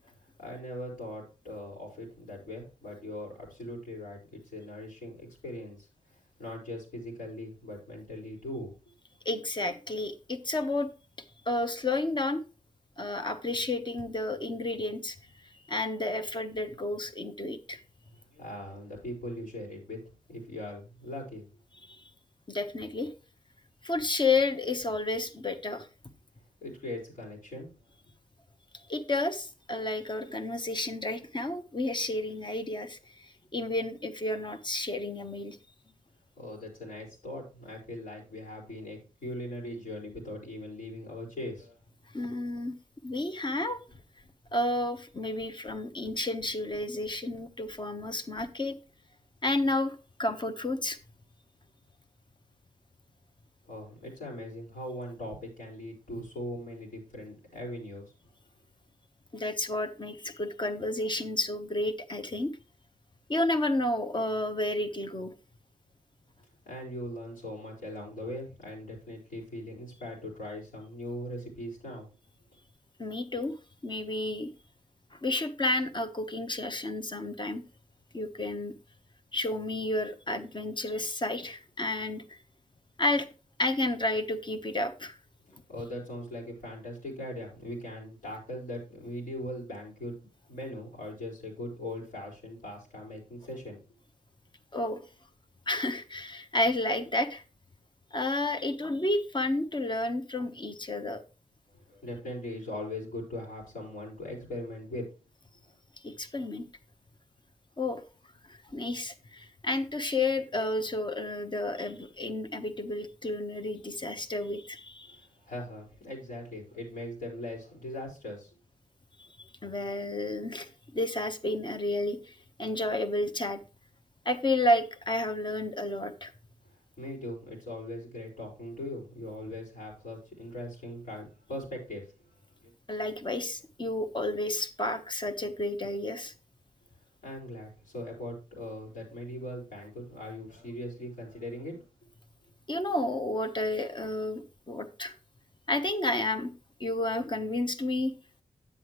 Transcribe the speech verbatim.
I never thought uh, of it that way, but you're absolutely right. It's a nourishing experience, not just physically but mentally too. Exactly. It's about uh, slowing down, uh, appreciating the ingredients and the effort that goes into it. Uh, the people you share it with, if you are lucky. Definitely. Food shared is always better. It creates a connection. It does, uh, like our conversation right now. We are sharing ideas, even if we are not sharing a meal. Oh, that's a nice thought. I feel like we have been a culinary journey without even leaving our chairs. Mm, we have, uh, maybe from ancient civilization to farmers market, and now comfort foods. Oh, it's amazing how one topic can lead to so many different avenues. That's what makes good conversation so great, I think. You never know uh, where it will go. And you learn so much along the way. I'm definitely feeling inspired to try some new recipes now. Me too. Maybe we should plan a cooking session sometime. You can show me your adventurous side, and I'll I can try to keep it up. Oh, that sounds like a fantastic idea. We can tackle that medieval banquet menu or just a good old fashioned pasta making session. Oh, I like that. Uh, it would be fun to learn from each other. Definitely, it's always good to have someone to experiment with. Experiment. Oh, nice. And to share also uh, the ev- inevitable culinary disaster with. Haha, exactly. It makes them less disastrous. Well, this has been a really enjoyable chat. I feel like I have learned a lot. Me too. It's always great talking to you. You always have such interesting pri- perspectives. Likewise, you always spark such a great ideas. I'm glad. So, about uh, that medieval banquet, are you seriously considering it? You know what I uh, what I think I am. You have convinced me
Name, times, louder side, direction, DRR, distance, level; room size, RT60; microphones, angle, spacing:
voice 1, 0.0-8.7 18.1-20.0 20.3-21.5 26.6-27.7 36.4-41.8 53.7-58.1 66.7-72.1 85.7-93.8 101.7-105.1 105.7-105.8 115.1-118.5 127.0-132.7 137.2-141.8, left 1 dB, 85° left, -4 dB, 5.1 m, -40 dB
voice 2, 9.2-10.9 11.5-12.4 13.0-15.2 15.7-17.8 21.9-22.0 22.5-23.1 23.8-25.9 28.9-35.6 42.1-42.7 43.0-43.8 44.5-48.8 49.4-51.0 59.3-62.5 63.3-65.3 73.0-73.5 73.8-74.5 75.1-77.6 78.1-78.7 79.3-82.4 83.0-83.3 83.6-85.2 94.7-95.0 95.7-97.4 98.1-101.2 106.0-106.7 107.8-108.0 108.5-115.2 119.2-119.3 119.6-123.6 124.2-126.3 132.9-136.3 142.7-145.1 145.7-146.5 146.8-148.1, left 2 dB, 35° left, 8 dB, 1.1 m, -31 dB
9.8 x 7.9 x 3.2 m, 0.32 s
cardioid pair, 60°, 14 cm